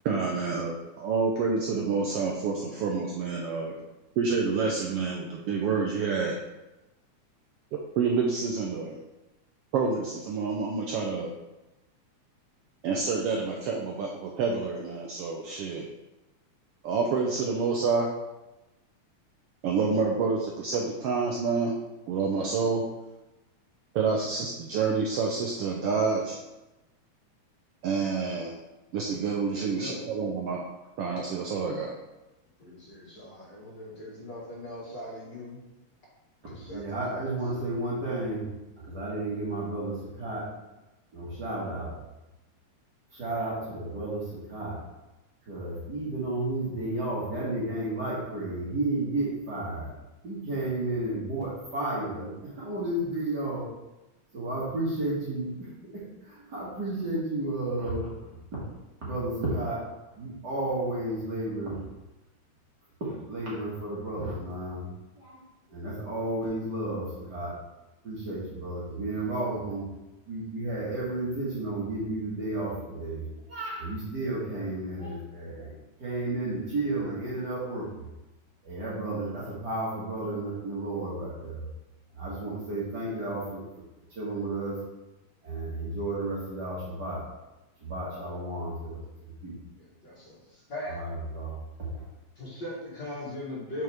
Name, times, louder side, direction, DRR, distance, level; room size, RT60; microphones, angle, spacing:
voice 1, 0.0-3.7 4.2-6.4 8.0-8.9 9.7-11.3 12.8-15.9 16.8-18.1 19.6-21.7 22.1-22.8 23.9-26.4 27.8-28.5 28.9-30.6 31.0-31.9, right 4 dB, 80° right, 0 dB, 1.3 m, -28 dB
voice 2, 29.6-30.1 32.6-35.6 36.5-37.5 89.7-91.0 92.4-93.8, left 1 dB, 40° left, -7 dB, 2.1 m, -40 dB
voice 3, 36.7-38.5 38.8-40.5 41.1-42.0 43.1-44.8 45.5-49.9 50.2-53.7 54.3-58.1 59.0-59.9 60.2-61.8 63.0-64.9 65.2-65.4 65.7-67.5 68.0-69.8 70.3-75.7 76.0-77.9 78.6-81.6 82.2-83.6 84.2-84.8 85.4-87.2 87.8-89.0 89.4-89.5 90.9-91.1 91.3-91.9, right 2 dB, 40° right, -7 dB, 2.0 m, -32 dB
6.5 x 6.5 x 3.5 m, 1.0 s
omnidirectional pair, 3.4 m